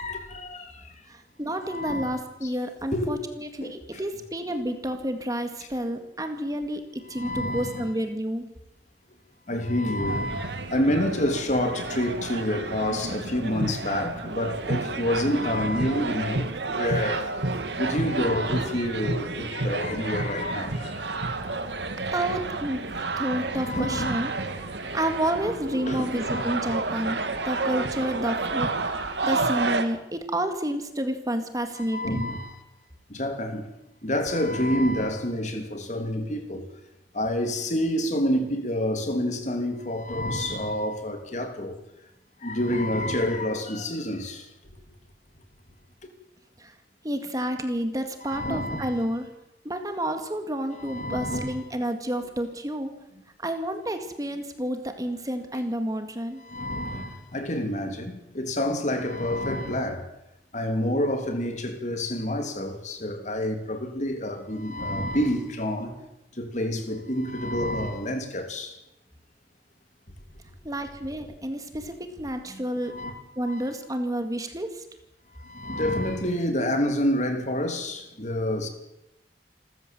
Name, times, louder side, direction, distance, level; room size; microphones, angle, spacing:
voice 1, 0.0-0.9 1.6-2.5 2.9-3.1 3.6-4.0 7.1-7.8 9.5-17.3 17.8-21.2 23.5-24.4 25.9-26.4 31.7-32.7 33.1-33.7 34.0-36.7 37.1-41.8 42.4-44.5 48.2-49.1 50.8-51.6 56.4-60.1 60.5-66.0 66.4-68.8 72.5-72.6 72.9-73.1 73.5-73.7 75.3-78.7, left 1 dB, 45° left, 3.1 m, -28 dB
voice 2, 1.1-8.5 14.2-14.3 17.1-17.3 22.1-22.8 23.2-24.3 24.6-27.2 27.5-32.3 46.6-46.7 47.0-49.3 49.6-52.9 53.4-56.4 70.6-73.0 73.4-74.9, right 1 dB, 20° right, 2.0 m, -30 dB
sound 1, 10.0-29.8, right 3 dB, 80° right, 2.3 m, -30 dB
28.0 x 14.0 x 7.8 m
head